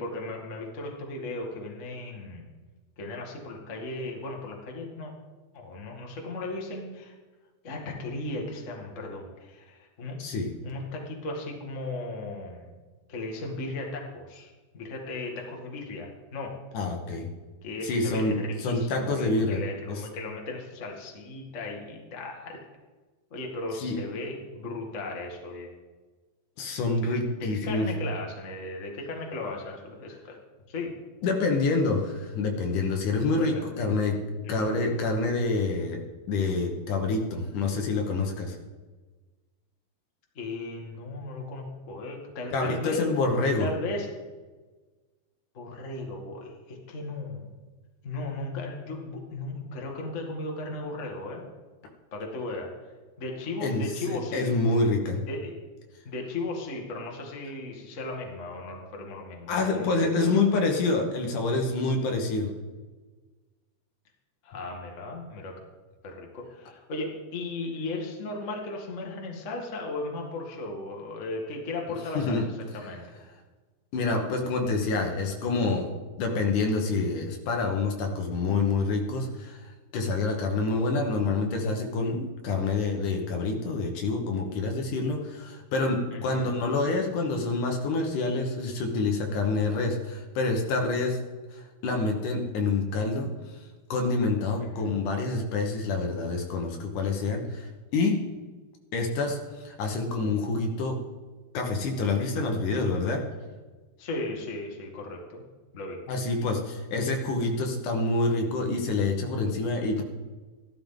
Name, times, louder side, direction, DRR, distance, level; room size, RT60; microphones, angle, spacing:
voice 1, 0.0-2.5 3.0-5.1 5.5-7.1 7.6-10.2 10.6-12.7 13.1-16.5 17.6-22.6 23.3-25.7 27.4-30.4 30.7-30.9 33.4-33.6 34.4-34.8 40.3-43.0 43.6-44.1 45.5-47.5 48.0-51.4 52.1-52.7 53.2-54.5 55.3-55.6 56.0-60.4 64.4-65.5 66.0-73.0 86.1-86.5 94.6-95.0 102.2-102.5 104.0-105.4 105.7-106.2, left 2 dB, 80° left, 0 dB, 0.6 m, -36 dB
voice 2, 10.2-10.5 16.7-17.3 17.8-19.6 19.9-20.0 23.8-24.0 26.6-27.9 31.2-34.2 34.5-36.0 36.3-38.6 42.5-43.7 53.6-55.2 59.5-62.5 72.1-72.4 73.9-75.9 76.2-91.2 91.5-93.6 93.9-98.2 98.9-101.0 101.5-103.2 106.1-110.0, left 3 dB, 60° left, 3 dB, 2.4 m, -27 dB
14.5 x 12.5 x 3.9 m, 1.3 s
omnidirectional pair, 4.7 m